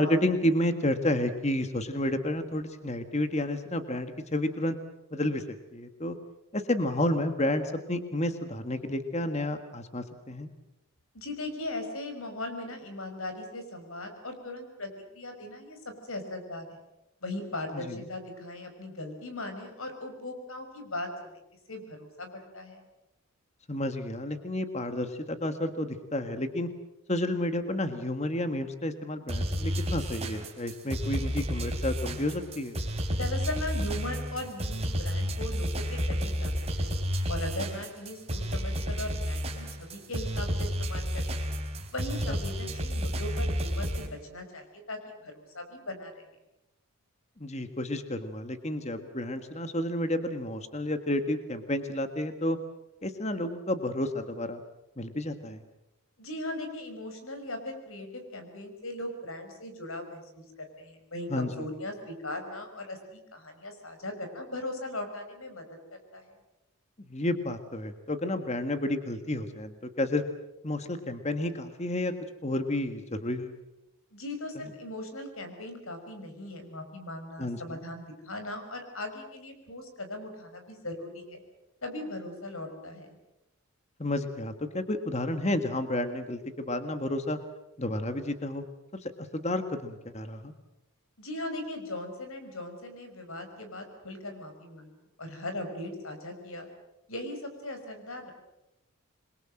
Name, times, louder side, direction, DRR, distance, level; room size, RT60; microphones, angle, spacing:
voice 1, 0.0-4.8 5.1-5.4 5.7-6.2 6.5-10.5 17.9-18.0 23.7-26.7 27.1-32.8 42.3-42.4 47.4-52.6 53.0-54.6 55.0-55.6 61.3-61.5 67.0-70.2 70.6-72.1 72.4-73.5 74.6-74.7 77.4-77.8 84.0-87.4 87.8-88.6 89.0-90.5, left 1 dB, 30° left, 8 dB, 1.6 m, -31 dB
voice 2, 11.1-16.8 17.2-21.4 21.7-22.8 33.1-36.5 36.8-37.0 37.3-41.4 41.9-46.3 56.2-65.8 66.1-66.4 74.1-81.4 81.8-83.2 91.2-94.9 95.2-96.7 97.1-98.3, left 1 dB, 65° left, 7 dB, 5.6 m, -39 dB
sound 1, 29.3-44.1, equal, 25° right, 4.2 m, -31 dB
27.5 x 22.5 x 7.7 m, 0.92 s
head